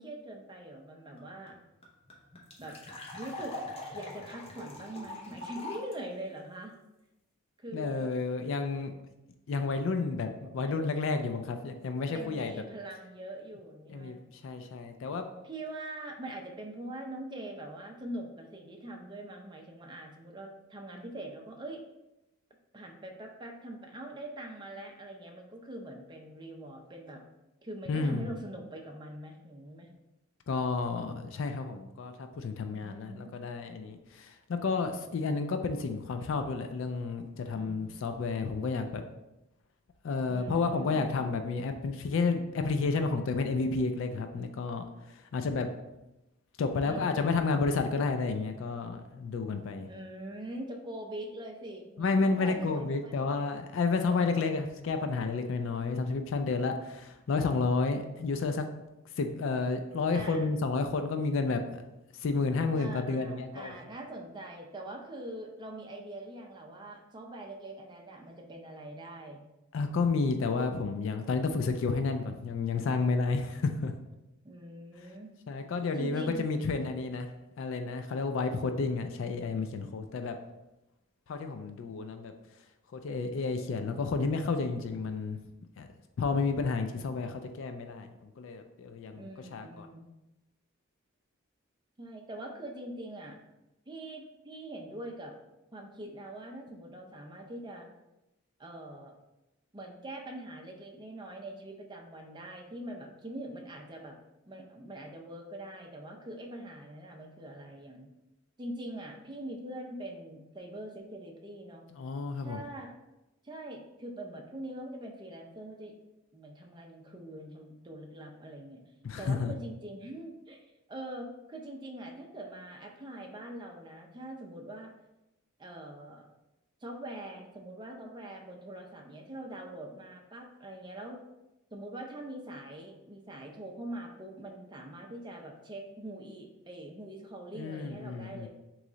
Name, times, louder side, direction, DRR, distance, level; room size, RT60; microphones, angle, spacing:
voice 1, 0.0-1.5 2.6-2.8 3.2-3.6 3.9-6.7 7.6-8.1 12.1-14.2 15.4-21.8 22.7-27.2 27.6-29.9 32.7-33.3 37.5-38.0 40.3-41.1 46.8-47.5 49.9-53.4 54.0-54.5 60.1-60.5 62.7-69.4 74.4-75.3 75.9-76.6 89.2-90.1 92.0-93.4 93.9-95.3 95.7-97.9 98.6-99.1 99.7-104.2 104.5-108.1 108.6-111.9 112.4-113.0 113.4-115.9 116.3-118.8 119.2-124.9 125.6-126.3 126.8-131.2 131.7-138.5, right 1 dB, 20° right, 1 dB, 0.5 m, -43 dB
sound 1, 1.2-1.3 1.5-1.6 1.8-5.9, left 2 dB, 30° left, 0.8 m, -42 dB
voice 2, 7.7-8.9 9.5-12.5 13.9-15.3 27.9-28.3 30.5-39.0 40.0-45.7 46.6-49.9 52.0-58.7 59.2-61.6 62.2-63.7 69.7-73.9 75.5-77.3 77.6-80.4 81.3-82.3 82.9-85.4 85.8-85.9 86.2-89.9 111.9-112.6 119.0-119.5 137.6-138.5, left 4 dB, 65° left, 7 dB, 0.3 m, -31 dB
3.6 x 3.1 x 3.8 m, 0.95 s
head